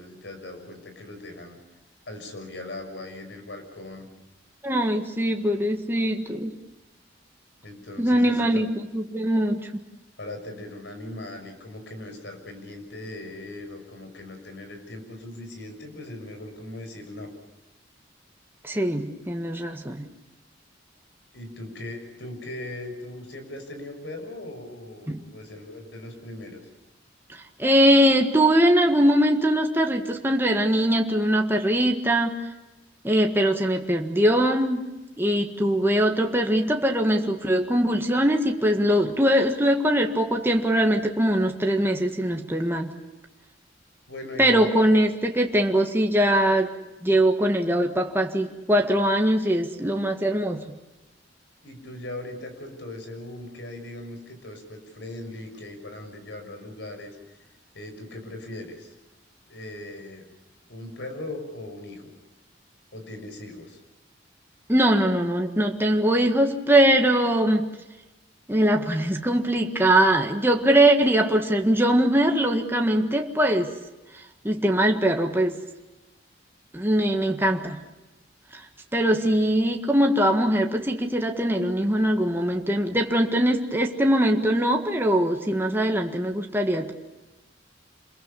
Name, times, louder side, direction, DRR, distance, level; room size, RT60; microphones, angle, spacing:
voice 1, 0.0-1.6 2.0-4.1 7.6-8.7 10.2-17.3 21.3-26.7 44.1-44.9 51.6-57.5 57.7-58.9 59.5-60.3 60.7-62.1 62.9-63.8, left 1 dB, 65° left, 5 dB, 6.2 m, -39 dB
voice 2, 4.6-6.5 8.0-9.8 18.6-20.1 25.1-25.3 27.3-32.4 33.0-34.9 35.2-42.9 44.4-46.7 47.0-50.8 64.7-67.7 68.5-73.7 74.4-75.6 76.7-77.8 78.5-78.6 78.9-86.9, right 1 dB, 10° right, 3 dB, 1.7 m, -22 dB
28.0 x 22.5 x 7.1 m, 1.1 s
head